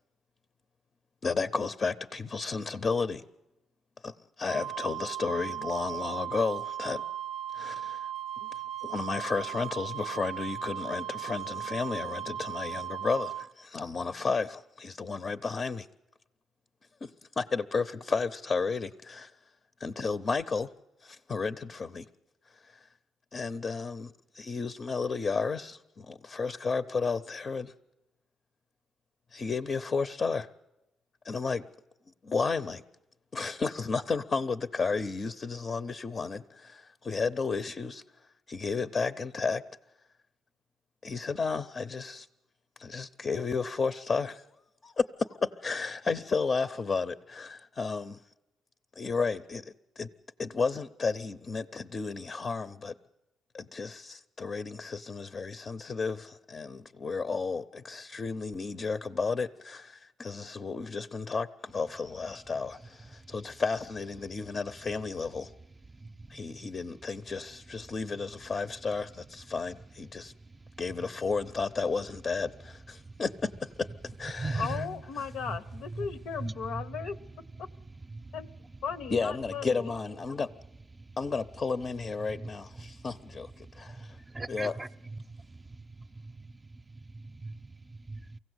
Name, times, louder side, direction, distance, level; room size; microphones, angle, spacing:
voice 1, 1.2-3.2 4.0-7.0 7.5-8.1 8.4-15.9 17.0-19.3 19.8-20.7 21.0-22.1 22.5-22.9 23.3-27.7 29.3-30.5 31.2-31.7 32.2-32.8 33.3-39.6 41.0-42.3 42.8-44.4 44.8-48.2 49.0-50.1 50.4-52.9 53.5-65.5 66.3-70.3 70.8-74.8 79.1-80.5 81.2-84.2 84.5-84.8, left 4 dB, 40° left, 0.7 m, -33 dB
Wind instrument woodwind instrument, 4.5-13.5, right 11 dB, 90° right, 0.7 m, -37 dB
voice 2, 65.9-66.4 73.1-73.2 74.4-75.0 76.4-77.1 78.1-78.4 80.9-81.1 82.3-82.5 82.8-83.0 83.6-84.9 85.3-85.6 86.0-88.4, right 3 dB, 20° right, 0.7 m, -40 dB
voice 3, 74.5-77.2 77.6-77.7 78.3-78.5 78.8-79.8, left 6 dB, 80° left, 0.9 m, -36 dB
24.0 x 16.5 x 8.0 m
cardioid pair, 90°, 0 cm